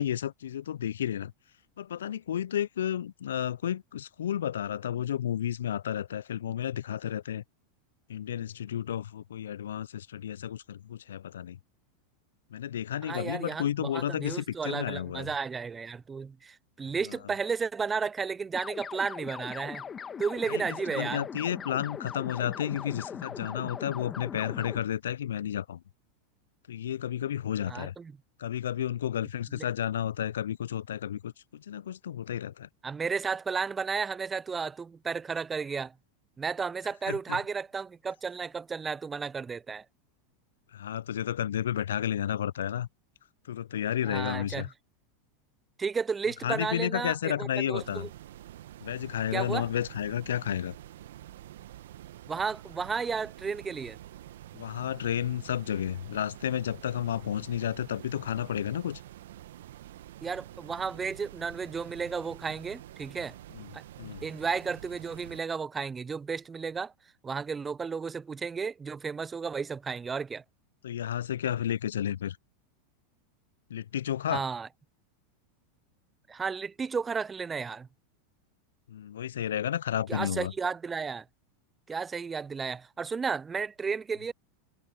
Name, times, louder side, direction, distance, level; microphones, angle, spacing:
voice 1, 0.0-1.3 1.8-7.4 8.1-11.6 12.5-15.3 16.9-17.0 20.5-20.6 21.0-25.8 26.7-27.9 28.4-32.7 37.1-37.4 40.7-42.9 43.5-44.7 46.4-48.1 48.8-50.7 54.5-59.0 63.5-63.7 64.0-64.2 70.8-72.4 73.7-74.4 78.9-80.5, left 10 dB, 75° left, 0.4 m, -32 dB
voice 2, 13.0-19.8 20.2-21.2 27.7-28.1 29.6-29.7 32.8-35.9 36.4-39.9 44.0-44.7 45.8-48.1 49.3-49.7 52.3-54.0 60.2-63.3 63.7-66.9 67.2-70.4 74.3-74.7 76.3-77.9 80.1-81.3 81.9-84.3, right 5 dB, 20° right, 0.4 m, -33 dB
sound 1, 18.5-24.8, left 7 dB, 25° left, 1.6 m, -40 dB
sound 2, 47.8-65.4, right 13 dB, 70° right, 1.2 m, -48 dB
hypercardioid pair, 90°, 0 cm